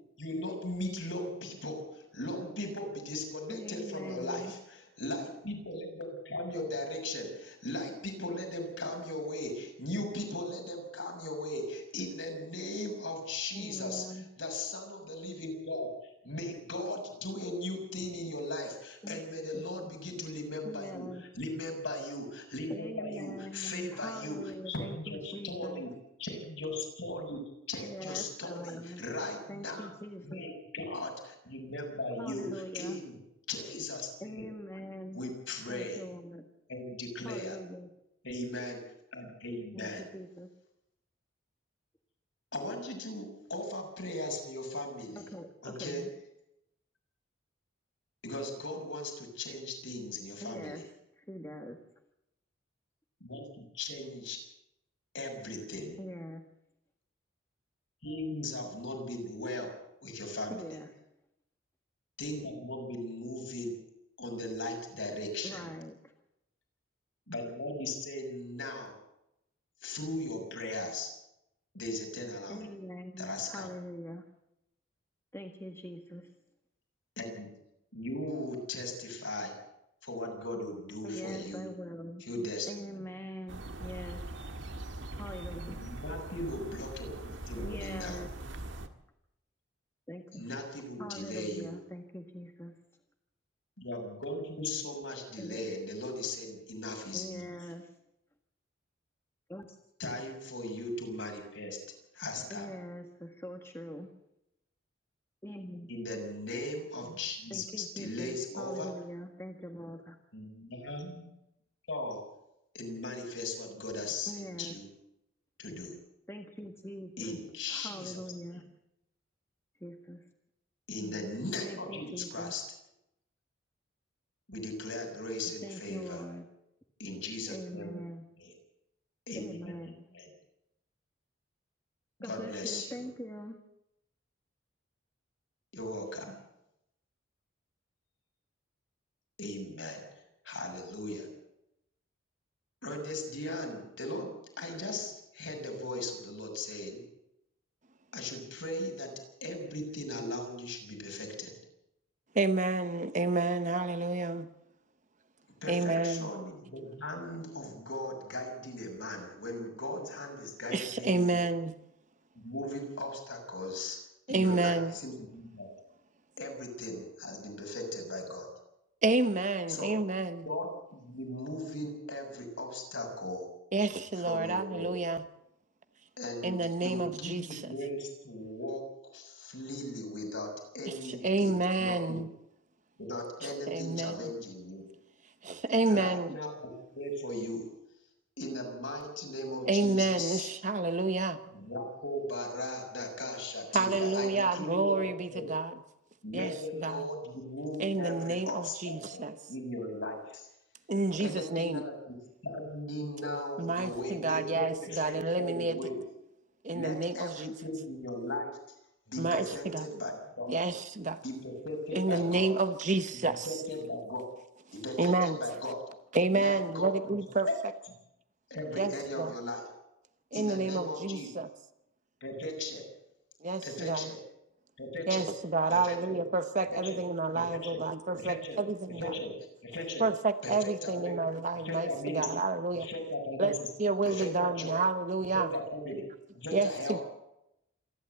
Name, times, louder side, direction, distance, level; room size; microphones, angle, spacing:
voice 1, 0.2-14.0 14.4-15.9 16.2-21.1 21.3-25.9 26.2-27.4 27.7-29.9 30.2-33.2 33.5-34.4 35.1-36.0 36.7-37.6 38.2-38.8 39.1-40.0 42.5-45.3 45.6-46.0 48.2-50.8 53.2-54.4 55.1-56.0 58.0-59.7 60.0-60.6 62.2-63.7 64.2-65.7 67.3-68.9 69.8-71.1 71.7-72.6 73.2-73.7 77.2-77.5 77.9-79.5 80.0-81.7 82.2-83.0 85.7-88.2 90.3-91.7 93.8-97.5 100.0-101.8 102.1-102.7 105.9-108.9 110.3-111.3 111.9-112.2 112.7-114.8 115.6-115.9 117.2-118.2 118.5-118.6 120.9-122.6 124.5-126.2 127.0-127.9 128.4-128.5 129.3-129.7 130.1-130.3 132.2-132.9 135.7-136.3 139.4-140.0 140.4-141.3 142.8-147.0 148.1-151.6 155.6-161.5 162.3-164.0 164.3-165.7 166.4-168.5 169.7-169.9 170.4-173.5 174.2-175.0 176.2-182.2 183.0-184.8 185.9-187.7 188.4-190.5 191.5-195.5 196.2-200.5 201.2-202.2 202.4-206.0 206.7-208.6 209.1-210.6 211.2-212.5 213.3-214.2 214.7-215.8 216.3-216.9 217.4-217.6 218.5-219.7 220.3-221.3 222.2-222.8 223.6-224.2 224.8-225.3 225.7-226.2 226.7-227.0 227.3-227.8 228.1-228.6 228.9-230.1 230.4-231.2 231.5-232.3 232.7-233.5 234.0-234.8 235.3-236.0 236.3-237.0, left 1 dB, 70° left, 6.5 m, -38 dB
voice 2, 3.5-4.5 13.5-14.3 19.0-19.2 19.5-19.9 20.6-21.2 22.7-25.8 27.8-29.0 29.5-30.5 32.2-33.0 34.2-35.2 35.7-36.5 37.2-37.9 39.7-40.5 45.2-46.1 50.4-50.9 51.2-51.8 56.0-56.4 60.5-61.0 65.4-66.1 72.5-74.3 75.3-76.3 81.0-82.2 82.7-84.5 85.1-85.8 87.6-88.3 90.1-90.5 91.0-92.8 95.4-95.6 97.1-97.9 99.5-99.8 102.5-104.1 105.4-105.9 107.5-110.2 114.3-114.8 116.3-117.4 117.7-118.6 119.8-120.3 121.0-121.2 121.6-122.5 125.6-126.5 127.5-128.3 129.4-130.1 132.2-133.6, equal, 15° left, 1.7 m, -43 dB
sound 1, 83.5-88.9, right 1 dB, 70° right, 1.7 m, -41 dB
voice 3, 152.3-154.5 155.7-156.3 160.7-161.8 164.3-164.9 169.0-170.4 173.7-175.2 176.4-177.7 181.2-182.3 183.7-184.2 185.4-186.3 189.7-191.4 193.7-195.7 196.3-196.5 196.8-197.0 197.8-199.4 200.9-201.9 203.6-205.8 206.6-207.5 209.2-209.9 210.5-211.2 211.9-213.5 215.0-215.4 216.1-217.5 218.7-218.9 219.2-219.3 220.3-221.5 223.4-224.1 225.1-229.1 230.0-232.9 233.4-233.5 233.8-235.5 236.5-237.0, right 3 dB, 40° right, 1.0 m, -30 dB
27.5 x 11.5 x 8.1 m
head